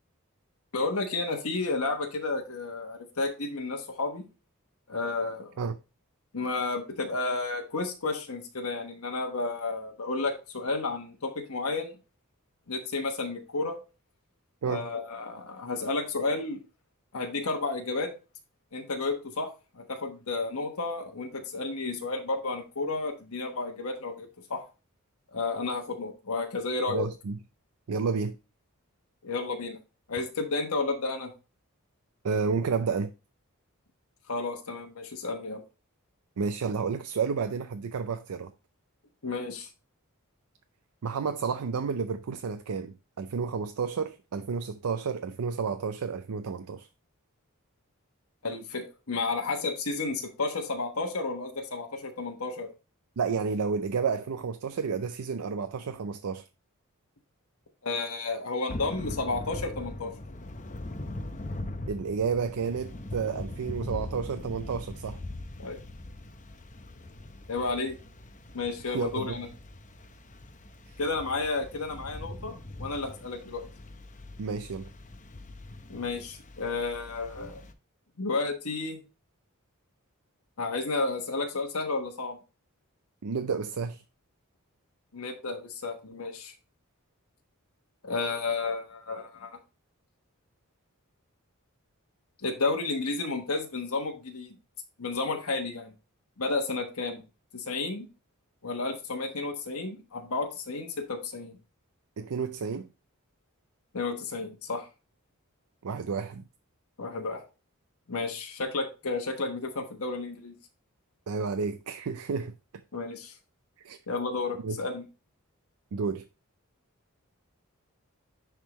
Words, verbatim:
بقول لك ايه، انا في لعبه كده آه، عرفتها جديد من ناس صحابي. آه، اه ما بتبقى كويس كويشنز كده، يعني ان انا ب- بقول لك سؤال عن توبيك معين. let's say مثلا من الكوره. اه آه، هسألك سؤال، هديك اربع اجابات. انت جاوبته صح هتاخد آه، نقطه، وانت تسألني سؤال برضو عن الكوره تديني اربع اجابات. لو جاوبته صح آه، انا هاخد نقطه، وهكذا. ايه رايك؟ خلاص ماشي. يلا بينا. يلا بينا. عايز تبدأ انت ولا ابدأ انا؟ آه ممكن ابدا انا. خلاص تمام ماشي، اسألني يلا. ماشي يلا هقول لك السؤال وبعدين هديك اربع اختيارات. ماشي. محمد صلاح انضم لليفربول سنة كام؟ ألفين وخمستاشر ألفين وستاشر ألفين وسبعتاشر ألفين وتمنتاشر. الف... ما على حسب سيزون ستاشر سبعتاشر ولا قصدك سبعتاشر تمنتاشر؟ لا يعني لو الإجابة ألفين وخمستاشر يبقى ده سيزون أربعتاشر خمستاشر. آه هو انضم سبعتاشر تمنتاشر. الإجابة كانت آه، ألفين وسبعتاشر تمنتاشر صح. طيب، ايوه عليك. ماشي يلا يلا دوري دور. انا. كده انا معايا كده انا معايا نقطة، وانا اللي هسألك دلوقتي. ماشي يلا. ماشي. آه دلوقتي عايزني اسألك سؤال سهل ولا صعب؟ نبدأ بالسهل. نبدأ بالسهل ماشي. آه الدوري الانجليزي الممتاز بنظامه الجديد، بنظامه الحالي يعني، بدأ سنة كام؟ تسعين ولا ألف وتسعمية اتنين وتسعين اربعة وتسعين ستة وتسعين؟ اتنين وتسعين. اتنين وتسعين صح. واحد واحد. واحد واحد. ماشي، شكلك شكلك بتفهم في الدوري الإنجليزي. أيوة عليك. ماشي. يلا دورك تسألني. دوري.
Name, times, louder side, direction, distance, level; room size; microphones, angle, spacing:
voice 1, 0.7-4.2 4.9-5.5 6.3-12.0 12.7-13.8 14.7-16.6 17.1-18.1 18.7-19.5 19.7-24.6 25.3-27.1 29.2-29.8 30.1-31.3 34.3-35.6 39.2-39.7 48.4-52.7 57.8-60.1 65.6-65.8 67.5-68.0 68.5-69.5 71.0-73.7 75.9-77.6 78.2-79.0 80.6-82.4 85.1-86.5 88.0-89.5 92.4-94.5 95.0-95.9 96.4-97.2 97.5-98.1 98.6-101.6 103.9-104.9 107.0-107.4 108.1-110.5 112.9-113.3 114.1-115.0, left 3 dB, 80° left, 1.2 m, -32 dB
voice 2, 26.9-27.4 27.9-28.4 32.2-33.1 36.4-38.5 41.0-46.9 53.2-56.4 61.9-65.2 68.9-69.3 74.4-74.9 83.2-84.0 102.2-102.9 105.8-106.4 111.3-112.5 113.8-114.0 114.6-114.8 115.9-116.2, right 5 dB, 80° right, 0.5 m, -31 dB
Thunder / Rain, 58.7-77.7, left 1 dB, 35° left, 0.7 m, -41 dB
10.0 x 3.7 x 3.0 m
head